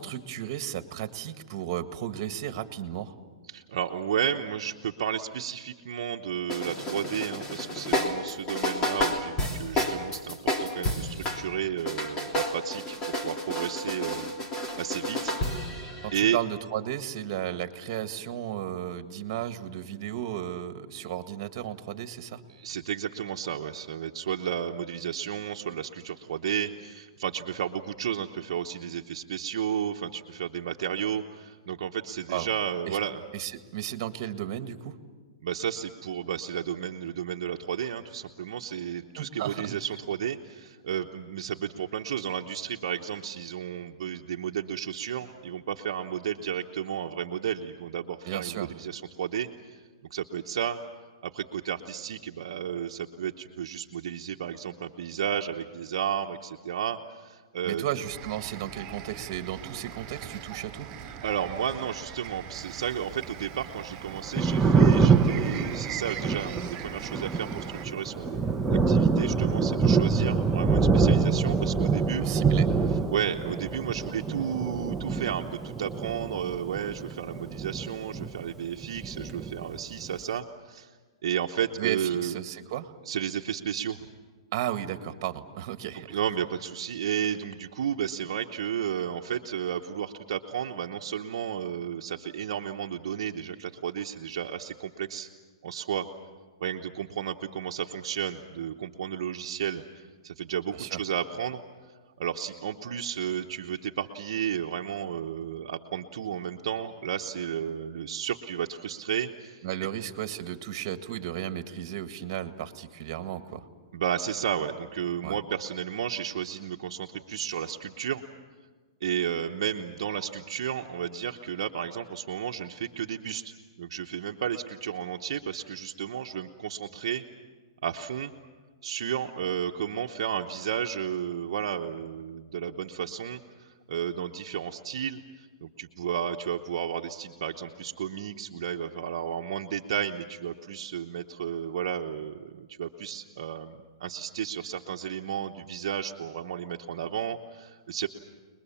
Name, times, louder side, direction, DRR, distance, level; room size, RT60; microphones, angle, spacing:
voice 1, 0.0-3.1 16.0-22.4 32.3-32.5 32.8-33.0 33.3-35.0 39.2-39.8 48.2-48.7 57.6-60.9 72.2-72.7 81.8-82.9 84.5-86.2 100.7-101.0 109.6-113.6 114.6-114.7 115.2-115.4, right 11 dB, 45° right, 9 dB, 1.7 m, -34 dB
voice 2, 3.5-13.0 13.2-14.3 14.8-15.4 16.1-16.4 22.5-33.2 35.4-49.8 50.1-50.8 51.3-57.8 61.2-72.2 73.1-80.9 81.2-82.4 83.1-84.0 85.9-95.3 95.6-96.1 96.6-101.6 102.2-109.7 113.9-118.2 119.0-123.5 123.8-127.2 127.8-128.3 128.8-148.1, right 9 dB, 65° right, 2 dB, 1.0 m, -32 dB
sound 1, 6.5-11.4 11.8-16.3, left 1 dB, 20° left, 3.0 m, -30 dB
sound 2, 58.0-67.9, right 10 dB, 25° right, 3.5 m, -41 dB
Thunder, 64.1-78.6 78.8-80.1, right 5 dB, 10° right, 0.8 m, -25 dB
29.5 x 21.0 x 7.1 m, 1.4 s
hypercardioid pair, 150°, 3 cm